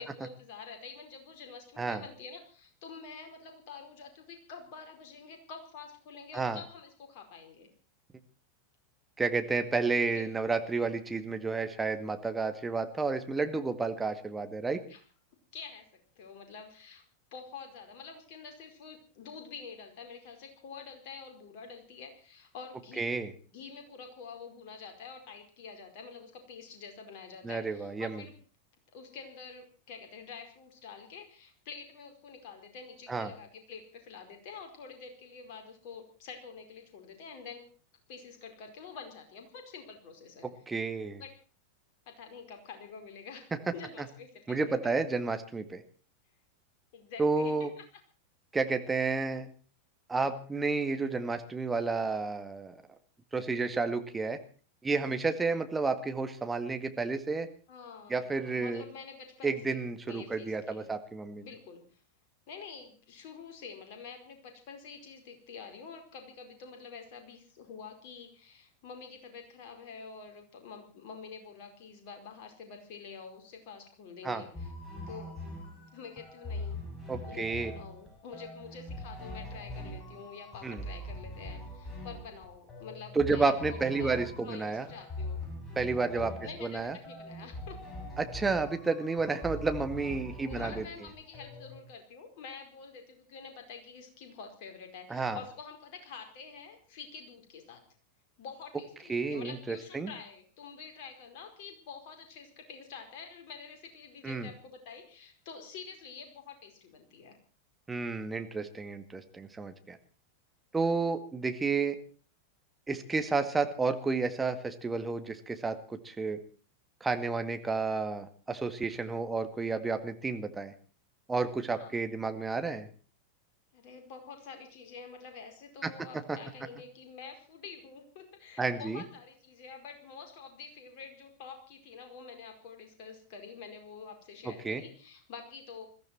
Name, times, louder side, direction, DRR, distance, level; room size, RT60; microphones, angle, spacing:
voice 1, 0.0-7.7 10.1-10.3 14.9-15.0 15.5-15.9 16.1-17.0 17.3-23.1 23.5-28.4 28.9-37.7 38.1-40.5 41.2-41.3 42.1-44.9 46.9-47.8 55.4-55.5 57.7-60.9 61.4-62.0 62.5-74.7 75.1-75.4 75.9-76.8 77.2-85.4 86.1-87.8 90.3-97.8 98.4-107.4 121.7-121.9 123.7-135.8, left 5 dB, 45° left, 5 dB, 4.7 m, -47 dB
voice 2, 9.2-14.8 23.0-23.3 27.4-28.2 33.1-33.3 40.7-41.2 44.5-45.8 47.2-47.7 48.5-49.5 50.1-52.7 53.3-54.4 54.8-57.5 58.1-58.8 59.4-61.5 74.2-74.4 77.1-77.7 80.6-80.8 83.1-84.9 85.8-86.3 86.6-87.0 88.2-90.8 95.1-95.4 99.1-100.1 104.2-104.5 107.9-110.0 110.7-112.0 112.9-116.4 117.0-120.7 121.3-122.9 125.8-125.9 126.3-126.4 128.6-129.0 134.6-134.8, right 4 dB, 10° right, 7 dB, 2.0 m, -31 dB
sound 1, 74.5-91.8, left 1 dB, 20° left, 8.0 m, -42 dB
21.0 x 14.5 x 4.4 m, 0.39 s
figure-of-eight pair, 90°, 0 cm